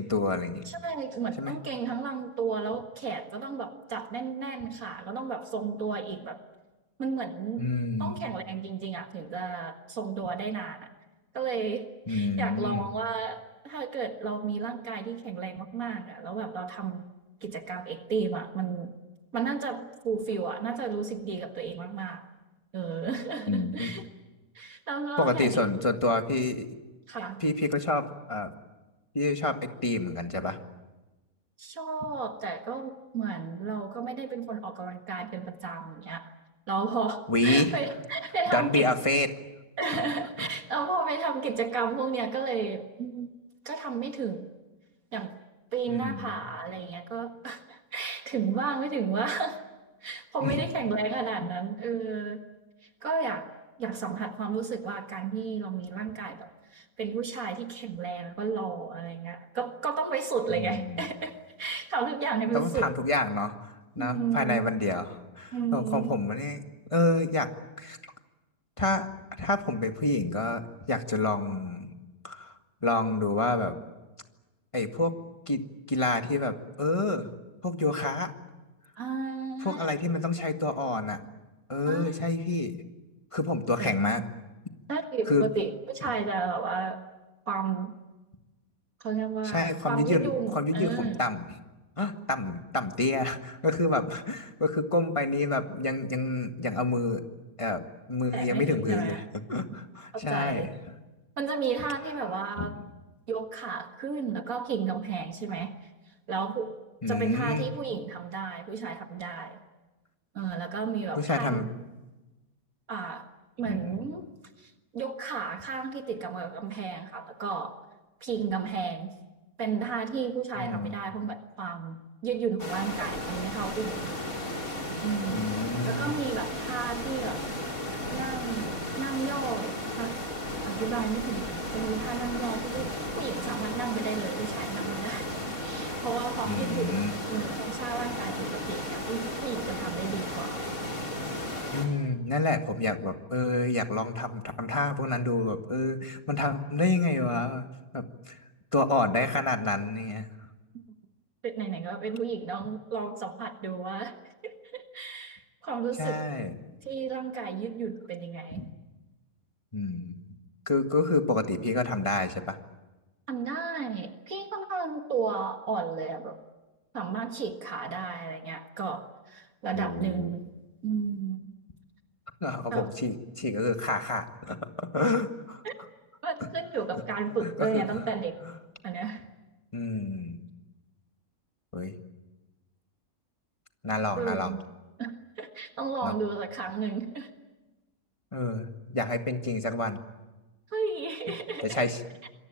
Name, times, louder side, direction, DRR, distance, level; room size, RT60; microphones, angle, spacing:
voice 1, 0.0-0.6 1.4-1.5 7.6-8.2 12.1-12.9 23.5-23.9 25.2-26.8 27.4-28.5 29.1-30.6 37.3-37.7 38.5-39.3 45.9-46.3 50.4-50.6 60.5-61.1 62.5-66.6 66.9-67.5 67.8-68.0 68.8-69.1 69.4-70.6 70.9-71.9 72.2-72.5 72.8-73.7 74.7-75.2 75.5-75.6 75.9-77.3 77.6-78.3 79.6-81.2 81.7-82.8 83.3-84.2 85.3-85.5 89.4-91.6 92.0-97.2 97.6-97.8 98.1-99.2 99.5-100.7 102.6-102.7 107.0-107.7 111.2-111.6 113.6-113.9 120.6-120.9 125.3-126.2 132.8-132.9 136.5-137.1 141.7-147.7 147.9-148.4 148.7-150.3 156.0-156.5 158.5-158.7 159.7-160.2 160.7-162.6 169.7-170.3 172.4-175.6 177.4-178.0 178.4-178.5 179.7-180.4 181.7-182.0 183.8-184.6 186.0-186.1 188.3-190.0 191.6-192.0, left 2 dB, 20° left, 6 dB, 1.9 m, -28 dB
voice 2, 0.7-6.4 7.0-7.7 8.0-10.9 11.3-17.0 17.4-18.9 19.3-22.3 22.7-24.0 24.5-25.6 27.1-27.4 31.6-36.3 36.7-38.9 39.8-43.3 43.7-44.5 45.1-45.4 45.7-49.6 50.0-52.5 52.8-53.5 53.8-62.9 64.0-64.7 65.5-66.2 79.0-79.9 81.9-82.2 83.8-84.0 84.9-87.0 87.5-87.9 89.0-91.2 98.3-99.2 100.1-100.7 101.4-102.7 103.3-105.9 106.3-106.8 107.1-109.6 110.3-111.7 112.9-113.3 113.6-114.3 114.6-117.8 118.2-119.1 119.6-124.1 125.0-125.5 125.8-127.4 128.1-130.2 130.7-135.3 135.6-140.6 151.4-154.2 154.4-156.2 156.9-158.7 163.3-166.4 166.9-170.4 170.8-171.5 172.7-172.9 175.1-175.2 175.6-175.7 176.2-178.4 178.8-179.3 184.2-184.6 185.0-187.3 190.7-191.8, right 5 dB, 70° right, 6 dB, 2.2 m, -33 dB
sound 1, 122.6-141.9, left 1 dB, 70° left, 5.1 m, -34 dB
27.0 x 23.0 x 8.9 m, 1.1 s
omnidirectional pair, 1.5 m